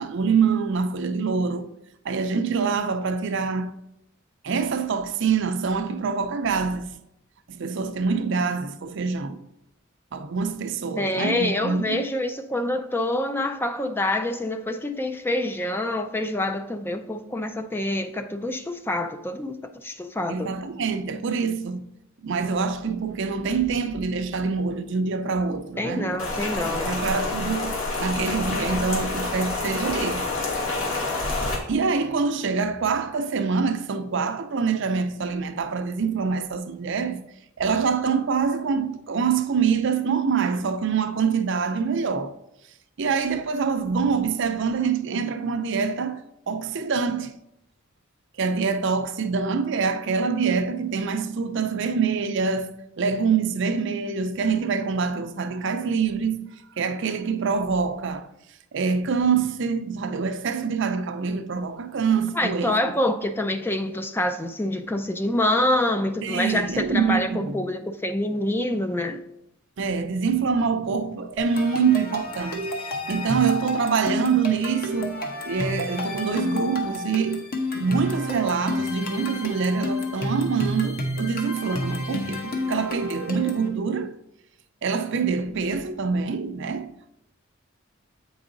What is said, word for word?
no limão, na folha de louro. Aí a gente lava para tirar. Essas toxinas são a que provoca gases. As pessoas têm muito gases com feijão. Algumas pessoas, né? É, eu vejo isso quando eu tô na faculdade, assim, depois que tem feijão, feijoada também, o povo começa a ter, fica tudo estufado, todo mundo fica todo estufado. Exatamente, é por isso. Mas eu acho que porque não tem tempo de deixar de molho de um dia para o outro, Tem né? não, tem não. Deixar tudo naquele dia, então deve ser direito. E aí, quando chega a quarta semana, que são quatro planejamentos alimentar para desinflamar essas mulheres, elas já estão quase com, com as comidas normais, só que numa quantidade melhor. E aí, depois elas vão observando, a gente entra com uma dieta oxidante, que a dieta oxidante é aquela dieta que tem mais frutas vermelhas, legumes vermelhos, que a gente vai combater os radicais livres, que é aquele que provoca é, câncer, o excesso de radical livre provoca câncer. Ah, então é bom, porque também tem muitos casos assim, de câncer de mama e tudo é, mais, já que você é trabalha com o público feminino, né? É, desinflamar o corpo é muito importante. Então, eu estou trabalhando nisso, é, eu estou com dois grupos e muitos relatos de muitas mulheres, elas estão amando o desinflama. Por quê? Porque elas perderam muita gordura, elas perderam peso também, né?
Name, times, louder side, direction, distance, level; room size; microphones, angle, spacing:
voice 1, 0.0-1.7 2.0-3.7 4.4-6.9 7.5-9.4 10.1-12.1 20.3-21.9 22.2-26.2 26.8-30.3 31.7-37.2 37.6-42.3 43.0-46.2 46.5-47.3 48.4-58.3 58.7-62.9 66.2-67.6 69.8-72.7 73.1-77.5 77.7-84.1 84.8-87.1, right 5 dB, 60° right, 0.5 m, -25 dB
voice 2, 11.0-20.5 25.8-27.0 62.4-69.2, left 1 dB, 10° left, 0.3 m, -26 dB
Rain, 26.2-31.6, left 2 dB, 70° left, 1.7 m, -28 dB
sound 1, 71.4-83.7, left 1 dB, 45° left, 1.0 m, -30 dB
8.1 x 4.8 x 3.9 m
head